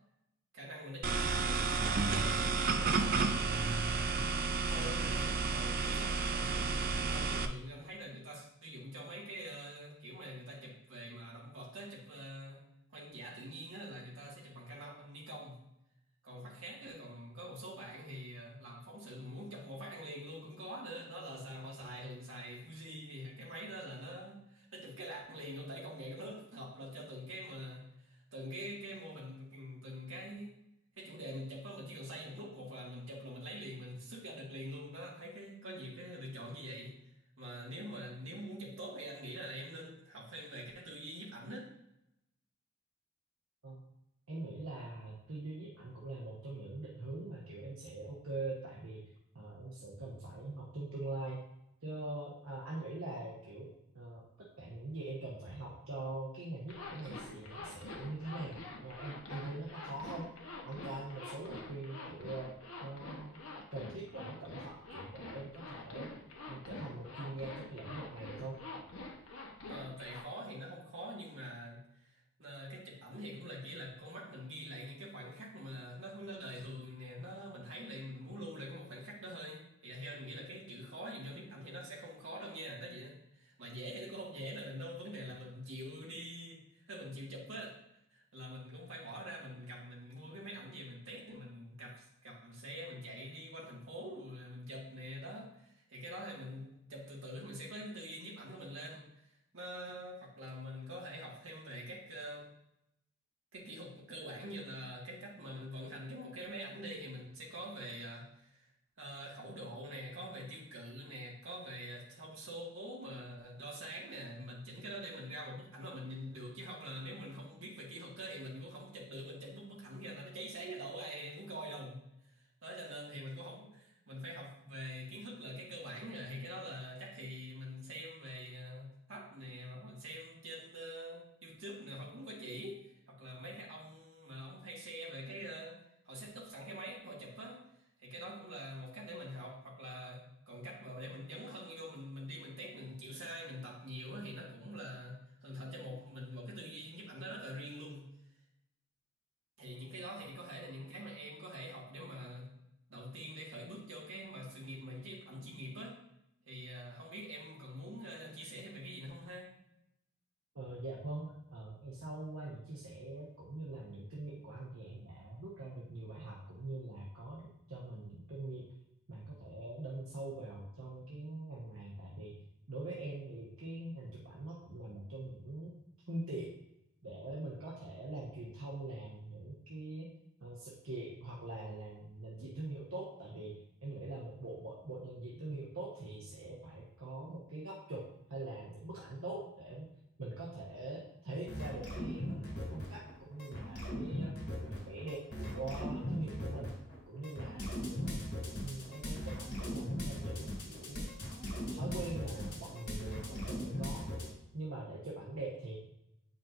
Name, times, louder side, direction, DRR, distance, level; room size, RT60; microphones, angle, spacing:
voice 1, 0.5-4.3 4.6-12.6 12.9-15.6 16.2-30.5 31.0-36.9 37.4-41.7 69.7-86.6 86.9-87.8 88.1-99.1 99.5-102.5 103.5-108.6 109.0-122.0 122.6-132.8 133.1-137.6 138.0-148.1 149.6-152.5 152.9-156.0 156.5-159.5 199.3-199.4, equal, 70° right, -4 dB, 2.0 m, -45 dB
sound 1, 1.0-7.5, right 4 dB, 45° right, 0.4 m, -32 dB
voice 2, 44.3-49.0 49.3-51.4 51.8-53.7 53.9-54.2 54.6-60.3 60.6-62.5 62.8-63.4 63.7-66.1 66.5-68.6 160.5-168.7 169.1-172.3 172.7-175.7 176.1-176.5 177.0-180.1 180.4-189.9 190.2-194.4 194.6-196.8 197.1-197.6 198.0-198.3 198.6-201.0 201.4-204.1 204.5-205.8, right 2 dB, 90° right, -4 dB, 1.2 m, -43 dB
Zipper (clothing), 56.7-70.2, left 2 dB, 85° left, 1.1 m, -47 dB
sound 2, 191.5-193.1 193.4-204.3, equal, 45° left, 2.5 m, -39 dB
8.6 x 5.4 x 2.6 m, 0.80 s
head